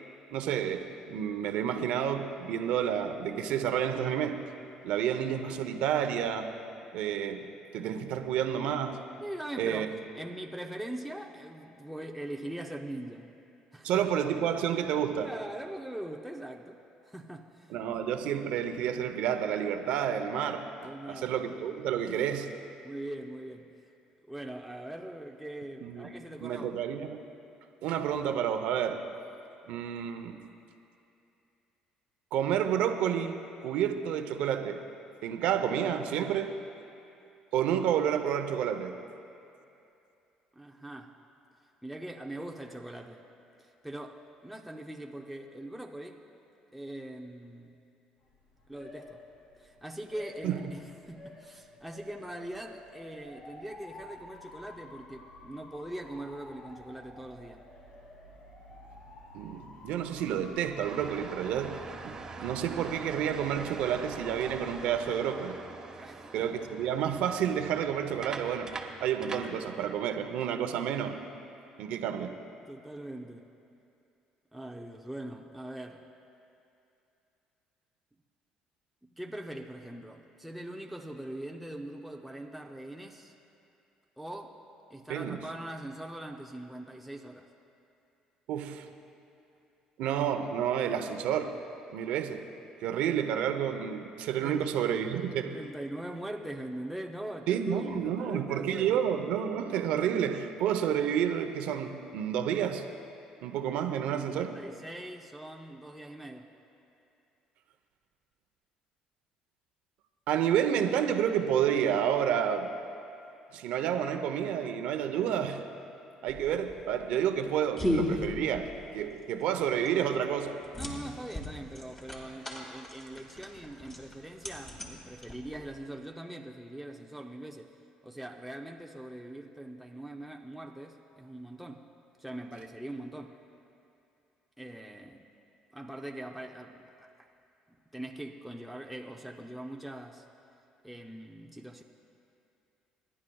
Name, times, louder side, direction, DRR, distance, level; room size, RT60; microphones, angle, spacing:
voice 1, 0.3-4.4 4.8-6.5 6.9-9.0 9.6-9.9 13.8-15.3 17.7-20.7 21.1-22.5 25.8-26.1 26.4-27.2 27.8-29.0 29.7-30.4 32.3-34.8 35.2-36.6 37.5-39.0 50.4-50.6 59.3-61.8 62.0-65.6 66.3-68.7 69.0-71.2 71.8-72.4 85.1-85.4 88.5-88.9 90.0-91.5 91.9-92.4 92.8-95.6 97.5-102.9 103.4-104.6 110.3-112.7 113.5-115.6 116.2-118.7 118.9-120.6, right 9 dB, 75° right, 7 dB, 0.8 m, -30 dB
voice 2, 9.2-13.3 13.7-14.1 15.2-17.8 20.8-21.3 22.1-22.3 22.8-23.7 24.3-26.8 40.6-41.2 41.8-43.2 43.6-46.2 46.7-47.8 48.7-49.2 49.6-57.7 65.9-66.5 72.6-73.5 74.5-76.1 79.0-83.3 84.2-84.6 84.9-87.5 94.4-94.7 95.5-99.1 104.1-106.5 120.7-127.7 128.0-131.9 132.2-133.4 134.6-135.2 135.7-137.3 137.9-140.3 140.8-141.8, right 1 dB, ahead, 0 dB, 0.7 m, -42 dB
Motor vehicle (road) / Siren, 48.2-65.0, left 2 dB, 65° left, 2.6 m, -51 dB
sound 1, 60.8-69.9, right 4 dB, 30° right, 1.3 m, -43 dB
sound 2, 116.3-125.8, left 1 dB, 20° left, 2.7 m, -37 dB
28.5 x 11.0 x 2.3 m, 2.7 s
cardioid pair, 95°, 2 cm